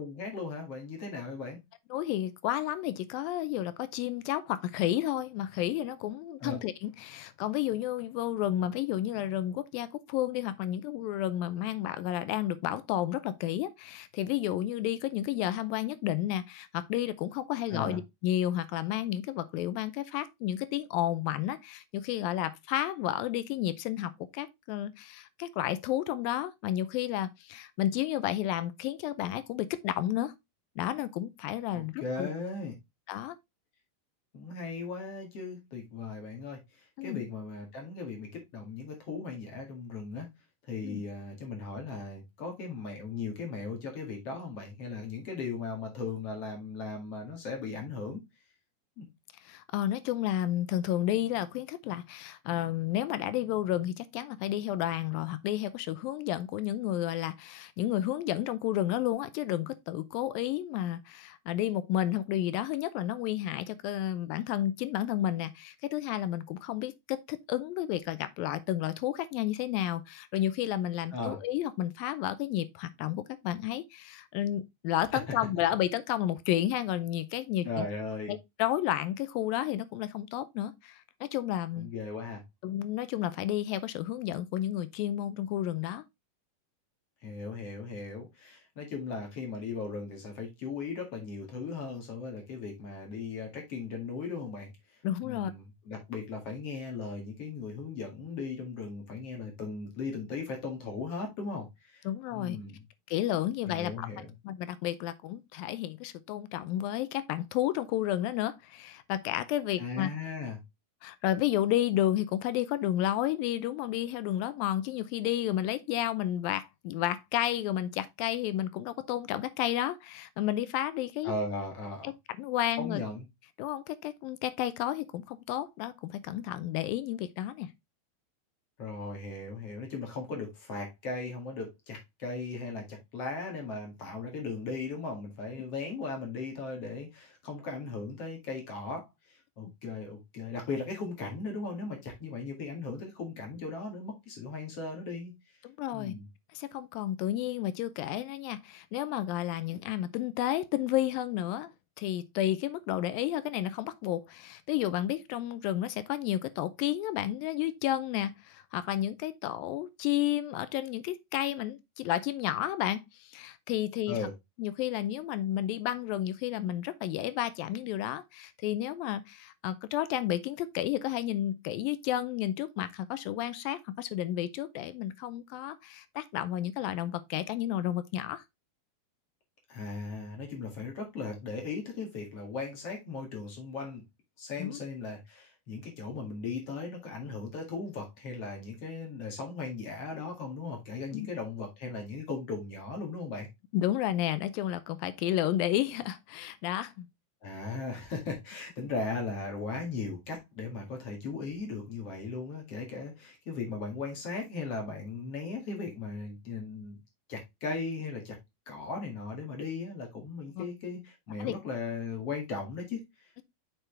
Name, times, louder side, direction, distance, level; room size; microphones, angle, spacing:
voice 1, 0.0-1.6 6.4-6.6 17.7-18.0 31.7-32.8 34.3-40.3 40.7-48.2 49.0-49.1 71.1-71.4 75.1-75.2 77.6-78.3 81.8-82.4 87.2-102.8 103.7-104.3 109.8-110.6 121.2-122.1 122.8-123.3 128.8-145.3 145.9-146.2 164.1-164.3 179.7-184.0 184.4-193.5 197.4-207.0 207.3-208.4 208.7-213.4, left 4 dB, 45° left, 2.6 m, -37 dB
voice 2, 1.9-30.3 30.8-32.3 33.1-33.4 37.0-37.2 40.8-41.0 49.4-77.9 78.3-81.9 82.6-86.0 95.0-95.5 102.1-102.6 103.1-104.1 104.4-110.1 111.0-121.3 122.0-122.1 122.4-123.0 123.6-127.7 145.6-146.1 146.5-151.7 152.0-164.2 164.6-178.4 184.6-184.8 191.1-191.3 193.7-197.1 210.6-210.7 211.4-211.5, left 13 dB, 80° left, 2.3 m, -31 dB
6.8 x 6.1 x 3.2 m
omnidirectional pair, 4.3 m